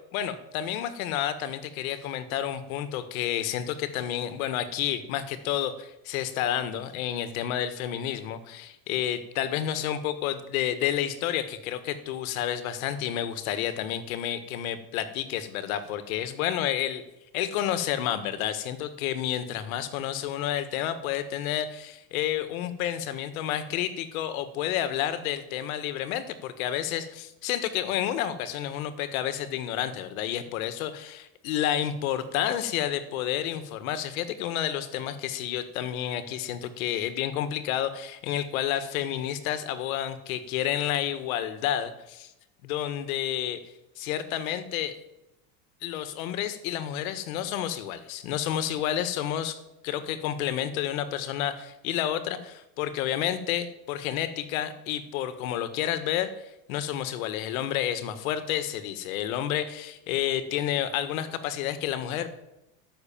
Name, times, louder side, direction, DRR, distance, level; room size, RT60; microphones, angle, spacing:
voice 1, 0.1-17.0 17.3-42.3 42.6-43.6 44.0-44.9 45.8-49.6 49.8-62.4, left 11 dB, 85° left, 12 dB, 1.6 m, -30 dB
13.0 x 6.6 x 9.0 m, 0.92 s
supercardioid pair, 115°, 41 cm